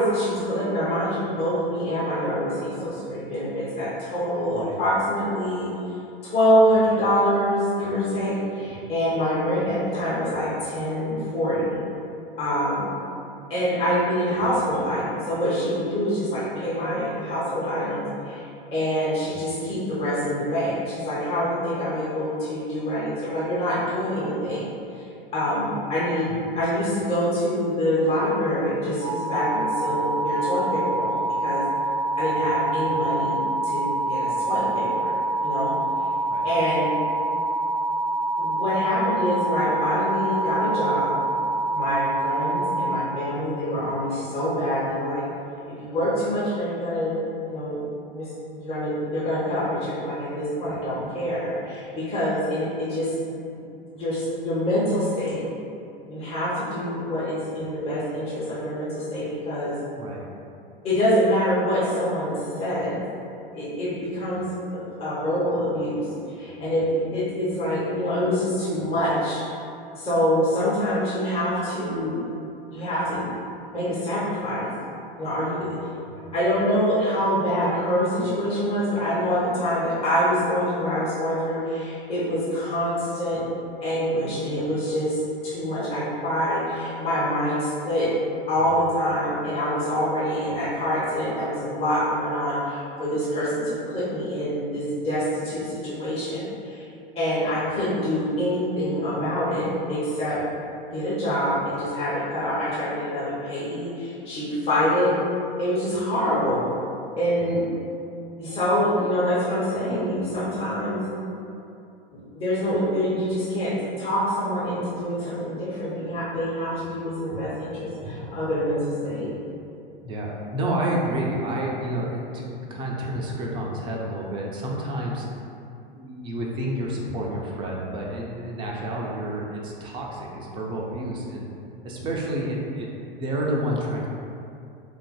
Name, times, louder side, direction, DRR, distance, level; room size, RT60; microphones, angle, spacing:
voice 1, 0.0-5.7 6.2-11.8 12.4-12.9 13.5-25.1 25.3-26.3 26.5-31.6 32.2-35.1 35.4-35.7 36.4-36.9 38.4-41.1 41.7-45.2 45.8-47.1 47.5-47.8 48.1-48.3 48.6-53.1 53.5-53.6 53.9-55.4 56.1-59.7 60.8-63.0 63.5-66.0 66.4-69.4 70.0-72.2 72.7-73.3 73.7-74.7 75.2-75.7 76.3-83.4 83.8-88.1 88.5-96.8 97.2-100.4 100.9-105.1 105.6-106.6 107.2-107.6 108.4-111.0 112.3-113.7 114.0-119.3, equal, 20° left, -10 dB, 0.8 m, -25 dB
sound 1, 29.0-42.8, right 2 dB, 50° left, 1.2 m, -26 dB
voice 2, 60.0-60.3 76.1-76.3 88.6-88.7 107.4-107.5 119.2-119.3 120.0-125.3 125.9-131.5 131.8-132.9 133.2-134.1, right 1 dB, 20° right, -2 dB, 0.3 m, -29 dB
3.3 x 2.5 x 2.2 m, 2.6 s
figure-of-eight pair, 90°, 29 cm